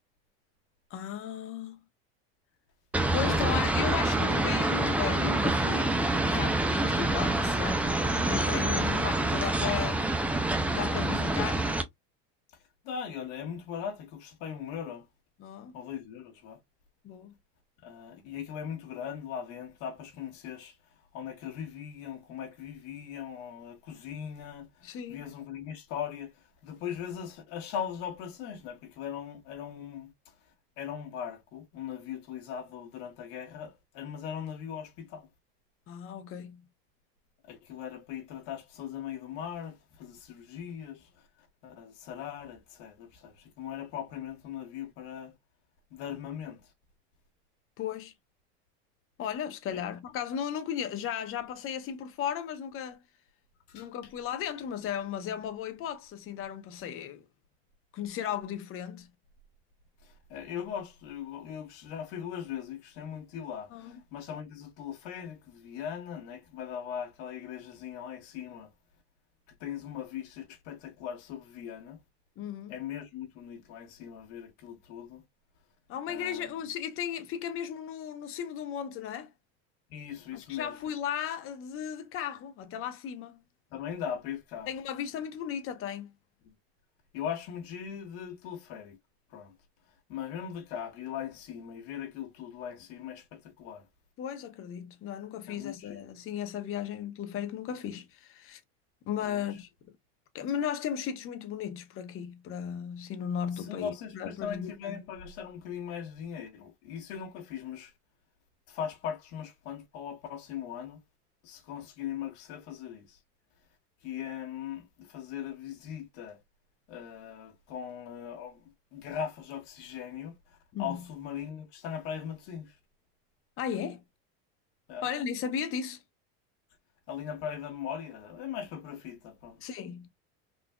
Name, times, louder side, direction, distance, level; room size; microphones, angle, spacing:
voice 1, 0.9-1.8 3.1-10.0 10.7-11.7 15.4-15.8 17.0-17.3 24.8-25.2 35.9-36.6 47.8-48.1 49.2-53.0 53.7-57.3 57.9-59.1 63.7-64.0 72.4-72.7 75.9-79.3 80.3-83.4 84.7-86.1 94.2-98.6 99.1-99.7 100.3-105.0 120.7-121.0 123.6-124.0 125.0-126.0 129.6-130.1, left 9 dB, 40° left, 0.8 m, -35 dB
sound 1, 2.9-11.8, right 2 dB, 5° right, 0.4 m, -27 dB
voice 2, 3.1-3.9 12.8-15.1 15.7-16.6 17.8-20.8 21.1-30.3 30.8-35.3 37.4-41.2 41.6-45.3 45.9-46.7 49.7-49.8 53.7-53.9 60.0-68.7 69.5-72.0 72.7-75.2 76.1-76.5 79.9-80.7 83.7-84.7 86.4-86.5 87.1-89.0 89.3-89.5 90.1-93.9 95.5-96.0 99.2-99.4 103.5-107.9 108.7-111.0 111.4-113.2 114.0-116.4 116.9-122.8 124.9-125.1 127.1-129.6, left 8 dB, 70° left, 1.4 m, -39 dB
3.8 x 2.5 x 2.2 m
supercardioid pair, 120°, 32 cm